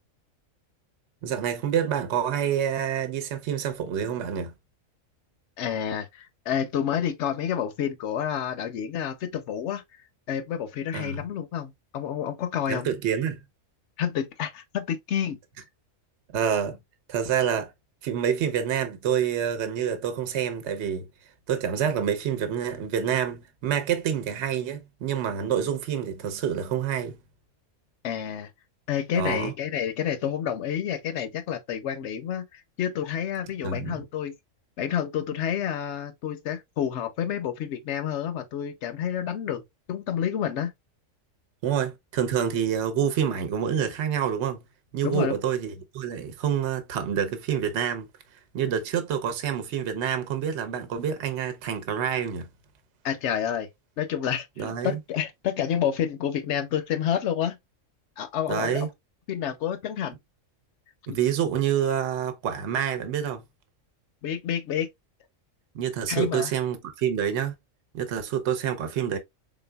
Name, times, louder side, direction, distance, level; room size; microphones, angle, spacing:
voice 1, 1.2-4.5 10.9-11.3 12.7-13.4 16.3-16.8 17.1-17.7 18.0-21.1 21.5-27.2 29.1-29.5 33.6-34.0 41.6-44.6 44.9-48.1 48.5-52.5 54.6-55.0 58.5-58.9 61.1-63.4 65.7-67.5 67.9-69.2, right 8 dB, 60° right, 1.0 m, -27 dB
voice 2, 5.6-9.8 10.3-12.9 14.0-15.4 28.0-28.5 28.9-34.3 34.8-39.6 39.9-40.7 45.0-45.3 53.0-53.7 54.0-57.6 58.2-58.9 59.3-60.2 61.1-61.2 64.2-64.9 66.1-66.5, left 9 dB, 65° left, 0.9 m, -29 dB
4.0 x 3.7 x 2.2 m
omnidirectional pair, 1.4 m